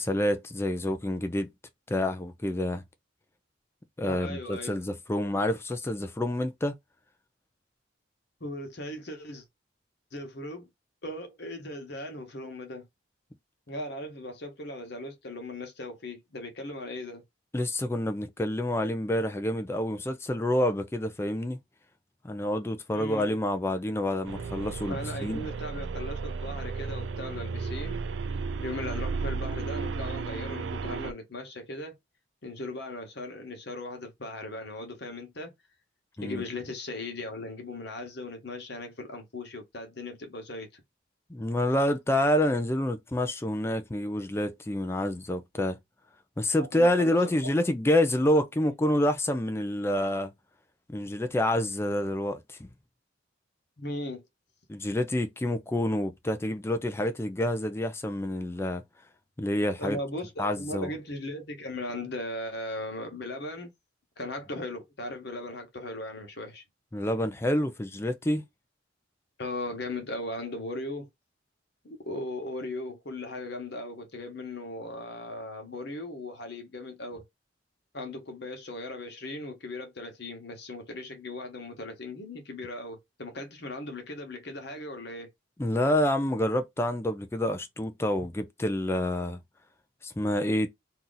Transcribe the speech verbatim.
مسلسلات زي ذا ووكينج ديد بتاع وكده يعني. آه ايوه مسلسل ايوه. ذا فروم، عارف مسلسل ذا فروم انت؟ هو مسلسل ذا فروم. اه ايه ده ده انه فيلم ده؟ لا انا عارف بس بتقول على زانوستا اللي هم الناس تاهوا فيه، ده بيتكلم عن ايه ده؟ لسه كنا بنتكلموا عليه امبارح، جامد اوي، مسلسل رعب كده فاهمني. هنقعدوا نتفرجوا عليه امم. مع بعضينا بعد ما نخلصوا انا البسين. ايفون بتاع بيخلصوا البحر كده وبتاع البسين. اليوم اللي هنروح فيه البحر ده نطلع نغيره نفوت عنه نتمشى كده. ننزلوا بقى نسهر نسهر واحدة في بحر بقى نقعدوا فاهم انت. نجيب مم. جليت الصعيدي ولا نجيبه من عزة ونتمشى هناك في الأنفوشي وبتاع الدنيا بتبقى زيطة. ما لا، تعالى ننزلوا نتمشوا هناك، نجيبوا جيلاتي ونعزة وبتاع. بس بتهيألي دلوقتي خلصان. الجيلاتي الجاهز اللي هو الكيمو كونو ده أحسن من ال من جيلاتي عزة ده دلوقتي. مين؟ الجيلاتي كيمو كونو وبتاع، تجيب دلوقتي الحاجات الجاهزة دي أحسن من ال- اللي هي الحاجات انا بص بتاعت اخر عزة مره و... جبت جيلاتي كان من عند آه، بلبن. كان حاجته حلو، انت عارف بلبن حاجته حلو يعني مش وحش. اللبن حلو في الجيلاتي. اه جامد قوي عنده بوريو واوريو وكل حاجه جامده قوي. كنت جايب منه آه، بوريو وحليب جامد قوي. عنده كوبايه الصغيره ب عشرين والكبيره ب تلاتين، بس متريش تجيب واحده ام تلاتين جنيه كبيره قوي. انت ما اكلتش من عنده قبل كده قبل كده حاجه ولا ايه؟ لا يا عم، جربت عنده قبل كده أشطوطة، وجبت ال اسمها ايه،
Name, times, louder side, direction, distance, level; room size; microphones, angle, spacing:
voice 1, 0.0-1.5 1.9-2.8 4.0-6.7 17.5-21.6 22.2-25.4 36.2-36.4 41.3-45.8 46.4-50.3 50.9-52.7 54.7-58.8 59.4-60.0 60.4-60.9 66.9-68.4 85.6-89.4 90.0-90.7, left 1 dB, 15° left, 0.4 m, -28 dB
voice 2, 4.1-4.8 8.4-9.4 10.1-10.7 11.0-12.9 13.7-17.2 22.9-23.4 24.9-28.0 28.6-32.0 32.4-35.5 36.2-40.8 46.6-47.5 53.8-54.2 59.8-63.7 64.2-66.6 69.4-71.1 71.8-77.3 77.9-85.3, left 1 dB, 55° left, 1.1 m, -38 dB
sound 1, 24.2-31.1, right 4 dB, 65° right, 0.4 m, -34 dB
2.8 x 2.5 x 3.8 m
head